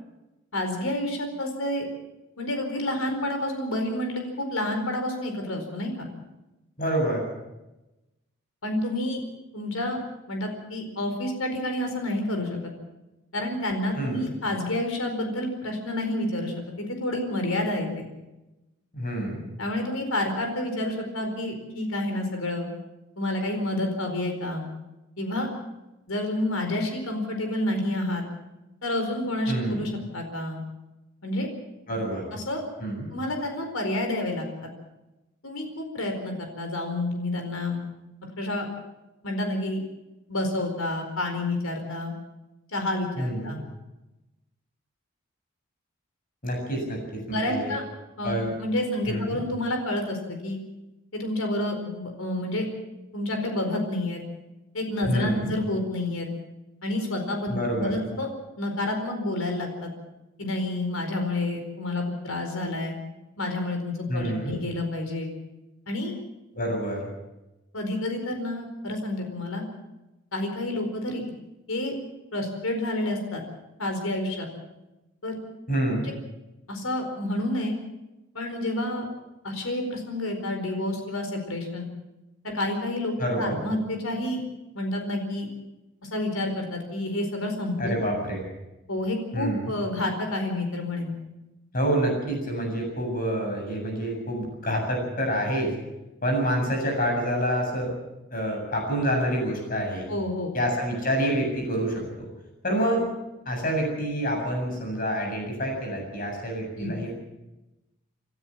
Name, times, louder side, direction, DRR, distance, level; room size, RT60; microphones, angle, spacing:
voice 1, 0.5-1.9 2.4-6.1 8.6-9.2 9.5-10.0 10.3-12.7 13.3-18.0 19.6-22.7 23.2-24.7 25.2-25.5 26.1-28.2 28.8-30.6 31.2-31.5 32.3-32.6 33.1-34.7 35.4-37.8 38.4-38.7 39.2-39.8 40.3-42.1 42.7-43.6 47.3-47.8 48.2-48.3 48.6-50.6 51.1-52.6 53.1-54.2 54.7-56.3 56.8-58.3 58.6-59.9 60.4-63.0 63.4-65.3 65.9-66.2 67.7-69.6 70.3-71.3 71.7-71.9 72.3-73.4 73.8-74.5 75.2-75.3 76.0-76.1 76.7-77.7 78.3-79.1 79.4-81.9 82.4-84.4 84.7-85.5 86.1-88.0 88.9-91.1 100.1-100.5 106.8-106.9, left 1 dB, 85° left, 4 dB, 4.6 m, -29 dB
voice 2, 6.8-7.3 13.9-14.3 18.9-19.4 29.5-29.8 31.9-32.2 32.8-33.1 43.2-43.6 46.4-47.7 48.2-48.5 49.1-49.4 55.0-55.5 57.5-57.9 64.1-64.6 66.5-67.0 75.7-76.1 83.2-83.6 87.8-88.4 89.3-89.7 91.7-95.7 96.2-97.9 98.3-100.1 100.5-102.3 102.6-103.0 103.5-107.1, right 1 dB, 40° left, 2 dB, 7.7 m, -27 dB
27.5 x 13.0 x 7.4 m, 0.99 s
head